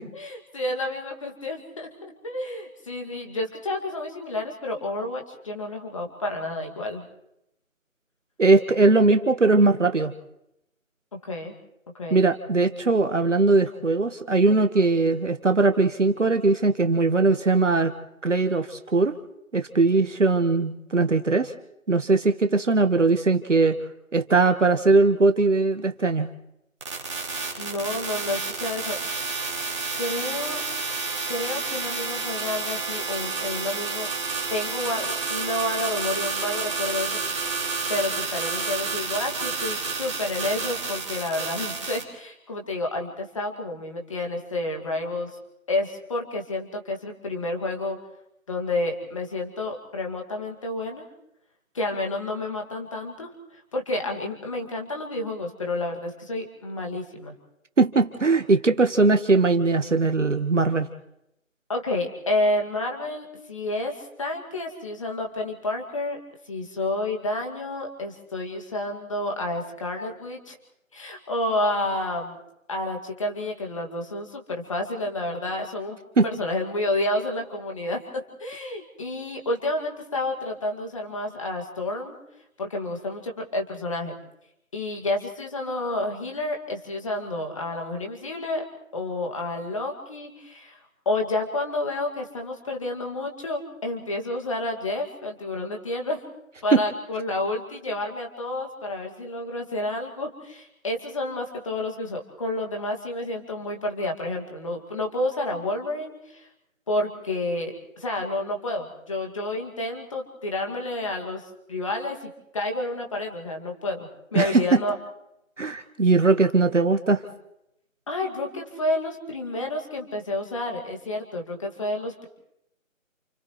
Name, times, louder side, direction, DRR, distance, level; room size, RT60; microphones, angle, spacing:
voice 1, 0.1-7.1 11.2-11.5 12.0-12.2 27.6-29.0 30.0-30.6 31.3-34.1 34.5-37.6 37.9-45.3 45.7-48.0 48.5-51.0 51.7-57.3 61.7-66.2 66.5-70.5 70.9-72.4 72.7-76.0 76.2-78.0 78.4-82.2 82.6-84.2 84.7-88.7 88.9-90.8 91.1-96.2 96.6-106.5 106.9-111.4 111.7-112.2 112.5-114.9 118.1-122.3, left 2 dB, 25° left, 2 dB, 2.3 m, -30 dB
voice 2, 8.4-10.1 12.1-17.9 18.2-19.2 19.5-21.5 21.9-23.8 24.1-26.3 57.8-60.9 76.2-76.3 96.7-96.8 114.3-114.6 115.6-117.2, right 3 dB, 60° right, 8 dB, 1.5 m, -20 dB
sound 1, 26.8-42.0, right 4 dB, 20° right, 2.2 m, -30 dB
29.5 x 29.5 x 3.2 m, 0.84 s
figure-of-eight pair, 165°, 41 cm